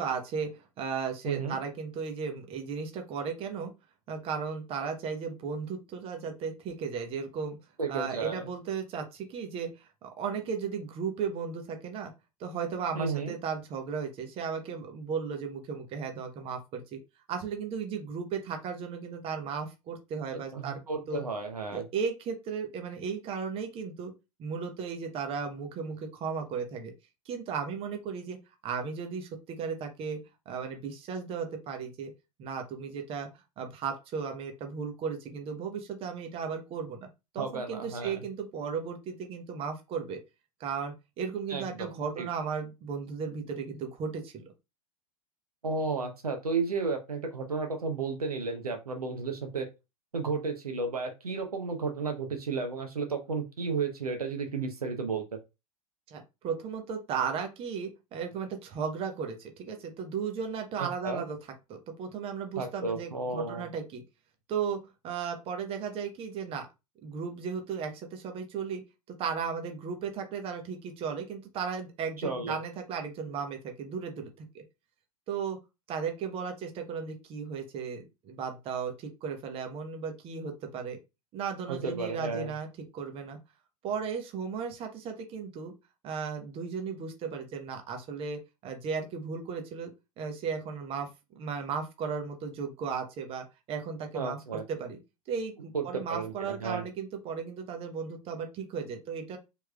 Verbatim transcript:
আছে আ সে হু, হু। তারা কিন্তু এই যে এই জিনিসটা করে কেন? আ কারণ তারা চায় যে বন্ধুত্বটা যাতে থেকে যায়। যেরকম আ থেকে এটা যায়। বলতে চাচ্ছি কি যে অ অনেকে যদি গ্রুপে বন্ধু থাকে না? তো হয়তোবা হু, আমার সাথে হু। তার ঝগড়া হয়েছে। সে আমাকে ব বলল যে মুখে, মুখে হ্যাঁ, তোমাকে মাফ করছি। আসলে কিন্তু ওই যে গ্রুপে থাকার জন্য কিন্তু তার মাফ করতে হয় বা তার কিন্তু করতে হয়, তো হ্যাঁ। এক্ষেত্রে এ মানে এই কারণেই কিন্তু মূলত এই যে তারা মুখে, মুখে ক্ষমা করে থাকে। কিন্তু আমি মনে করি যে আমি যদি সত্যিকারে তাকে আ মানে বিশ্বাস দেওয়াতে পারি যে, "না তুমি যেটা আ ভাবছো আমি এটা ভুল করেছি। কিন্তু ভবিষ্যতে আমি এটা আবার করব না।" তখন হবে না, কিন্তু সে হ্যাঁ। কিন্তু পরবর্তীতে কিন্তু মাফ করবে। কারণ এরকম কিন্তু একটা একদম ঠিক। ঘটনা আমার বন্ধুদের ভিতরে কিন্তু ঘটেছিল। ও আচ্ছা। তো এই যে আপনি একটা ঘটনার কথা বলতে নিলেন যে আপনার বন্ধুদের সাথে ঘটেছিল বা কি রকম ঘটনা ঘটেছিল এবং আসলে তখন কি হয়েছিল এটা যদি একটু বিস্তারিত বলতেন। আচ্ছা, প্রথমত তারা কি এরকম একটা ঝগড়া করেছে। ঠিক আছে? তো দুই জন না একটু আলাদা, আচ্ছা, আলাদা থাকতো। তো প্রথম এ আমরা বুঝতাম থাকতো। না যে ও ঘটনাটা কি। তো আ পরে দেখা যায় কি যে না, গ্রুপ যেহেতু একসাথে সবাই চলি, তো তারা আমাদের গ্রুপে থাকলে তারা ঠিকই চলে। কিন্তু তারা একজন চলে। ডানে থাকলে আরেকজন বামে থাকে। দূরে, দূরে থাকে। তো তাদেরকে বলার চেষ্টা করলাম যে, "কি হয়েছে? বাদ দাও, ঠিক করে ফেলো। এমন বা কি হতে পারে?" না হতে দোনোজনই পারে, রাজি হ্যাঁ। না, ঠিক করবে না। পরে সময়ের সাথে, সাথে কিন্তু আ দুই জনই বুঝতে পারে যে না আসলে আ যে আরকি ভুল করেছিল আ সে এখন মাফ মা মাফ করার মতো যোগ্য আছে বা এখন তাকে মাফ আচ্ছা, করতে পারি। তো এই করতে পরে মাফ পারেন কিনা, করার হ্যাঁ। কারণে কিন্তু পরে কিন্তু তাদের বন্ধুত্ব আবার ঠিক হয়ে যায়। তো এটা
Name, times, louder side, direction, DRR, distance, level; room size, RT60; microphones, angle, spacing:
voice 1, 0.0-3.7 4.1-7.6 7.9-12.1 12.4-17.0 17.3-20.8 21.1-21.2 21.7-24.1 24.4-26.9 27.2-28.4 28.6-32.1 32.4-33.3 33.6-37.1 37.3-40.2 40.6-44.4 56.1-61.4 61.7-64.0 64.5-66.7 67.0-68.8 69.2-74.6 75.3-75.6 75.9-81.0 81.3-82.7 82.9-83.4 83.8-85.7 86.0-89.9 90.2-91.1 91.3-95.0 95.3-99.4, right 6 dB, 30° right, 5 dB, 1.0 m, -35 dB
voice 2, 1.2-1.6 7.8-8.5 12.9-13.3 20.5-21.9 37.4-38.2 41.5-41.9 42.2-42.3 45.6-49.7 50.1-55.2 60.8-61.2 62.6-63.7 72.2-72.6 81.7-82.5 94.1-94.6 95.7-96.8, right 4 dB, 75° right, 5 dB, 0.9 m, -33 dB
4.5 x 3.4 x 2.3 m, 0.25 s
figure-of-eight pair, 90°, 19 cm